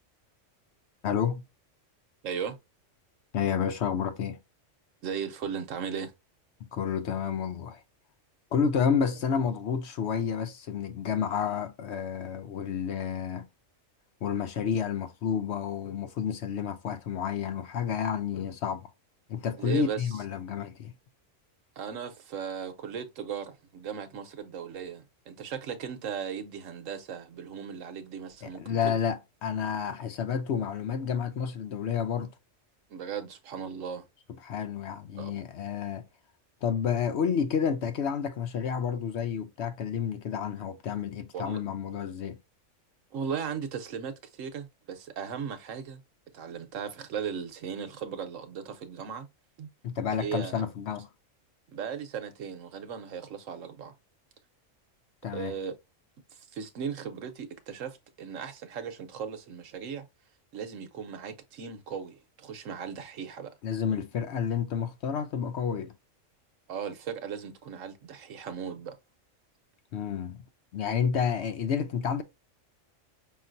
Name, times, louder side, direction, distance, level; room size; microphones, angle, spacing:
voice 1, 1.0-1.4 3.3-4.4 6.7-7.8 8.5-13.5 14.2-18.9 19.3-20.9 28.4-32.3 34.4-36.1 36.6-42.4 49.8-51.1 55.2-55.6 63.6-65.9 69.9-70.4 70.7-72.2, left 7 dB, 65° left, 0.8 m, -30 dB
voice 2, 2.2-2.6 5.0-6.1 19.6-20.1 21.8-29.0 32.9-34.1 35.2-35.3 41.3-41.6 43.1-46.0 46.3-49.3 49.6-49.7 50.2-50.7 51.7-53.9 55.3-55.7 56.3-60.1 60.5-63.5 66.7-69.0, right 7 dB, 75° right, 1.2 m, -37 dB
5.5 x 2.6 x 2.5 m
omnidirectional pair, 1.4 m